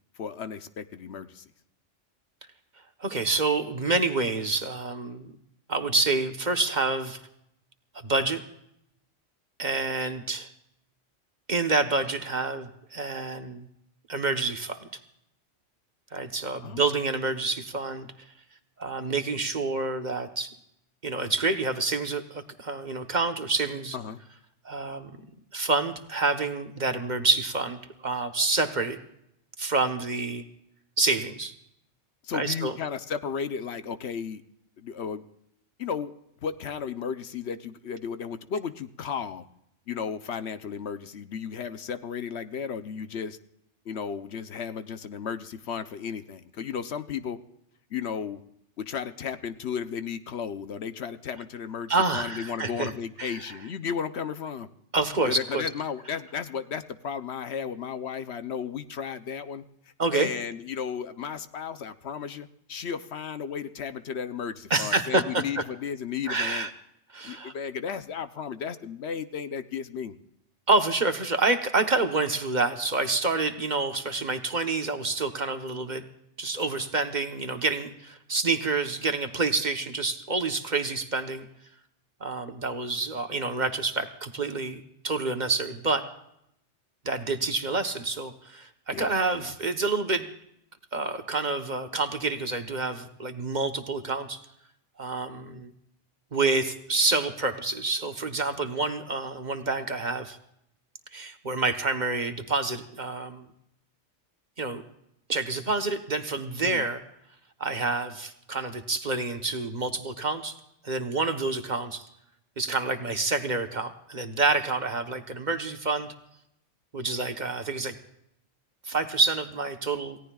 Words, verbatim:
for unexpected emergencies? Okay, so many ways. Um, I would say first have a budget, and in that budget have an emergency fund, right? So Oh, building an emergency fund, uh, making sure that you know it's great you have a savings a- ac- uh, you know account or savings uh-huh. um, fund, having that emergency fund uh, separated from the savings, So right? do you So kind of separate it like, okay, uh, you know, what kind of emergencies that you that they would, that would- what would you call, you know, financial emergencies? Do you have it separated like that, or do you just, you know, just have a just an emergency fund for anything? Because you know, some people, you know, would try to tap into it if they need clothes, or they try to tap into the emergency fund if they ah, want to go on a vacation. You get what I'm coming from? of course, of Because course. that's my that's that's what that's the problem I had with my wife. I know we tried that one, Okay. and you know, my spouse, I promise you, she'll find a way to tap into that emergency fund. Say we need it for this and need it for that. Y- Man, 'cause that's I promise that's the main thing that gets me. Oh, for sure, for sure. I I kind of went through that. So I started, you know, especially my twenties, I was still kind of a little bit just overspending, you know, getting sneakers, getting a PlayStation, just all these crazy spending. Um, that was, uh, you know, in retrospect, completely, totally unnecessary. But that did teach me a lesson. So I kind Yeah, of yeah. have, it's a little bit uh, kind of uh, complicated because I do have like multiple accounts um, with several purposes. So, for example, in one uh, one bank I have where my primary deposit, um, you know, check is deposited. Then from Mhm. there, I have kind of it splitting into multiple accounts, and then one of those accounts is kind of like my secondary account, and then that account I have like an emergency fund, which is like uh, I think it's like five percent of my total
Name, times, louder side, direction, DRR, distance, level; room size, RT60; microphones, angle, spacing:
voice 1, 0.2-1.4 16.6-16.8 23.9-24.2 32.2-34.4 34.8-35.2 35.8-36.1 36.4-39.4 39.9-43.4 43.9-47.4 47.9-48.4 48.8-54.7 55.2-59.6 60.1-66.7 67.2-70.2 88.9-89.5 106.6-106.8, left 7 dB, 65° left, 11 dB, 1.1 m, -34 dB
voice 2, 3.0-5.3 5.7-7.2 7.9-8.4 9.6-10.5 11.5-13.7 14.1-15.0 16.1-18.1 18.8-20.5 21.0-24.0 24.6-25.1 25.5-29.0 29.6-30.4 31.0-31.5 32.3-32.8 51.9-52.9 53.2-53.5 54.9-55.6 60.0-60.3 64.7-65.6 66.3-66.7 67.1-67.5 70.7-76.0 76.4-81.5 82.2-86.1 87.0-90.3 90.9-94.4 95.0-95.7 96.3-100.4 101.1-103.4 104.6-104.8 105.3-107.0 107.6-110.6 110.8-112.1 112.6-116.1 116.9-118.0 118.8-120.2, right 3 dB, 40° right, 7 dB, 1.2 m, -28 dB
28.0 x 17.0 x 2.4 m, 0.77 s
omnidirectional pair, 1.2 m